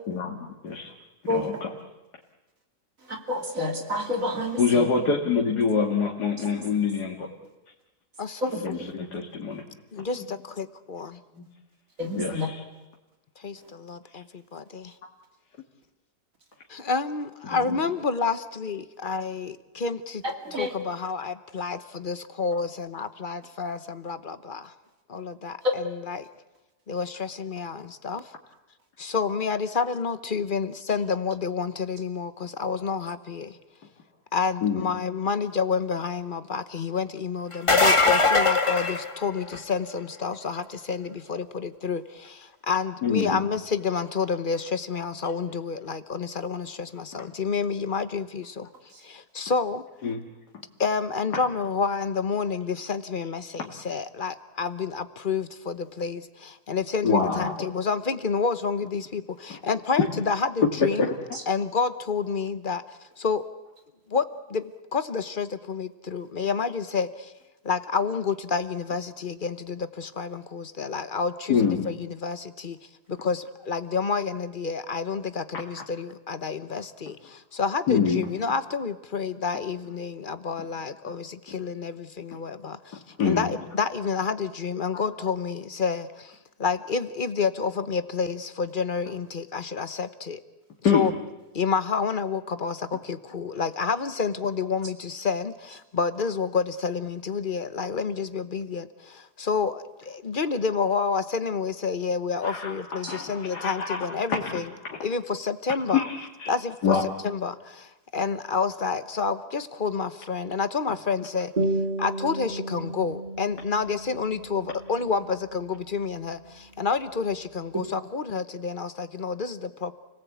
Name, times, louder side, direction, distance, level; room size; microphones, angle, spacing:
voice 1, 0.1-0.9 1.3-1.5 4.6-7.3 8.6-9.7 11.4-11.5 12.2-12.4 17.4-17.8 34.6-34.9 43.0-43.4 50.0-50.2 57.0-57.6 60.6-60.7 61.0-61.2 71.5-71.9 77.9-78.3 82.9-83.5 90.8-91.1 102.4-105.0 105.9-106.5 106.8-107.0, left 5 dB, 85° left, 2.5 m, -25 dB
voice 2, 3.0-4.9 8.4-8.9 12.0-12.5 13.6-13.7 20.2-20.7 25.6-25.7 48.9-49.0 61.3-61.4 103.0-103.1, left 2 dB, 55° right, 3.3 m, -29 dB
voice 3, 9.9-11.2 13.4-14.9 16.7-20.2 20.6-24.7 25.1-25.6 26.1-26.3 26.9-28.3 29.0-33.6 34.3-48.7 49.0-49.8 50.8-61.1 61.5-63.4 64.1-67.3 67.6-72.8 73.1-90.4 90.9-91.1 91.5-104.7 105.0-106.0 106.5-111.5 112.0-119.9, left 5 dB, 40° left, 1.0 m, -29 dB
sound 1, 37.5-39.7 45.3-45.4 47.2-47.3, left 3 dB, 20° left, 1.2 m, -21 dB
sound 2, 111.6-116.6, right 2 dB, 30° right, 2.2 m, -33 dB
29.5 x 18.5 x 8.4 m
omnidirectional pair, 1.7 m